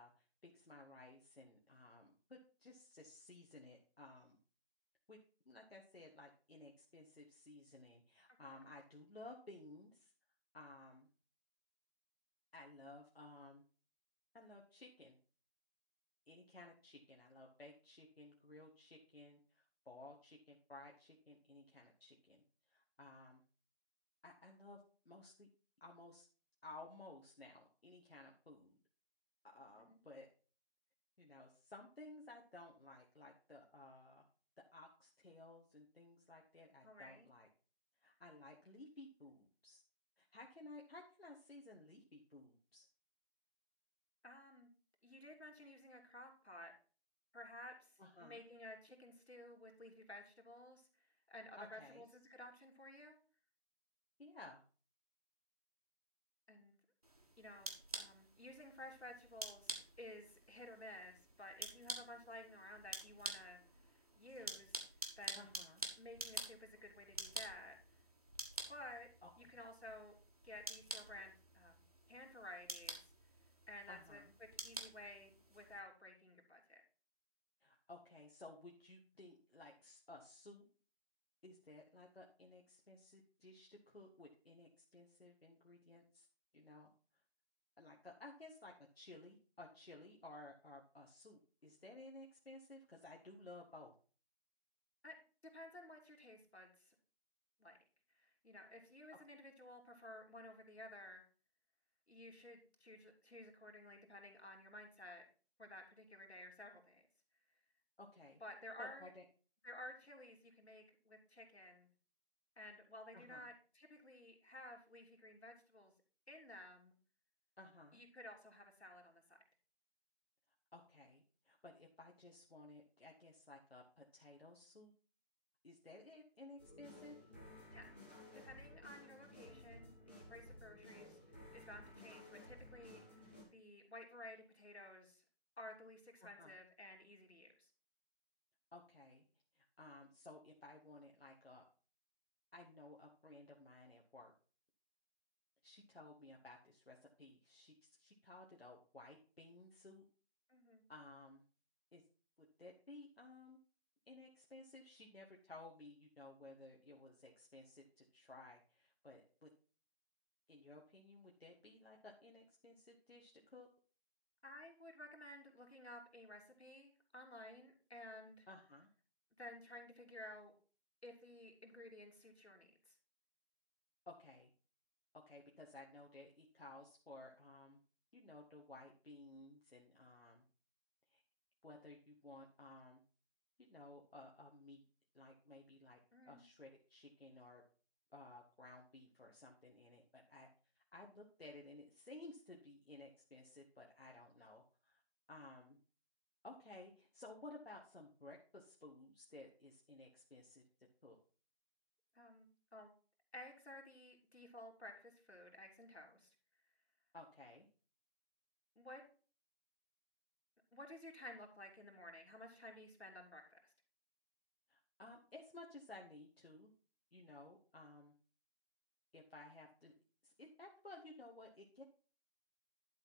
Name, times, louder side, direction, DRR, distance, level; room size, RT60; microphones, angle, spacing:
voice 1, 0.0-4.4 5.1-5.2 5.4-10.1 10.5-11.1 12.5-13.6 14.3-15.2 16.3-22.4 22.7-23.4 24.2-25.5 25.8-26.3 26.6-28.8 29.4-30.3 31.2-34.2 34.7-37.5 38.0-39.8 40.2-42.9 48.0-48.4 51.6-52.0 54.2-54.6 65.3-65.8 69.2-69.6 73.9-74.3 77.6-80.7 81.4-86.3 86.5-86.9 87.8-94.0 108.0-108.4 108.8-109.2 113.1-113.5 117.6-118.0 120.7-124.9 125.6-127.2 136.2-136.6 138.7-139.2 139.5-141.6 142.5-144.3 145.6-150.0 150.9-151.4 151.9-152.0 152.6-153.6 154.1-159.5 160.5-163.7 168.5-168.9 174.1-174.5 175.3-177.8 178.1-180.4 181.1-181.2 181.6-183.0 183.6-184.8 185.1-186.0 186.2-187.6 188.1-190.5 190.9-195.0 195.3-195.8 196.4-200.6 201.0-201.2 207.1-207.7 214.7-216.7 217.1-218.1 219.1-219.9 220.2-221.8, left 2 dB, 65° left, 0 dB, 1.6 m, -57 dB
voice 2, 36.8-37.3 44.2-44.7 45.0-46.7 47.3-50.9 51.3-53.2 56.5-56.7 57.4-63.6 63.9-64.8 65.2-65.5 66.0-67.8 68.7-69.1 69.4-70.2 70.4-73.0 73.7-76.8 95.0-95.2 95.5-96.9 97.6-97.8 98.1-101.2 102.1-105.3 105.6-107.1 108.4-109.1 109.6-111.9 112.6-115.9 116.3-116.9 117.9-119.4 127.7-127.9 128.4-135.2 135.6-137.7 150.5-150.8 164.4-168.4 169.4-170.5 171.0-173.0 186.1-186.4 202.1-202.5 202.7-202.9 203.3-206.3 208.8-209.0 210.7-213.7, left 1 dB, 85° left, 2 dB, 3.0 m, -55 dB
sound 1, 57.0-75.8, right 2 dB, 35° right, 1.6 m, -50 dB
sound 2, 126.6-133.4, left 1 dB, 10° left, 1.2 m, -57 dB
11.5 x 4.1 x 5.8 m, 0.38 s
figure-of-eight pair, 175°, 32 cm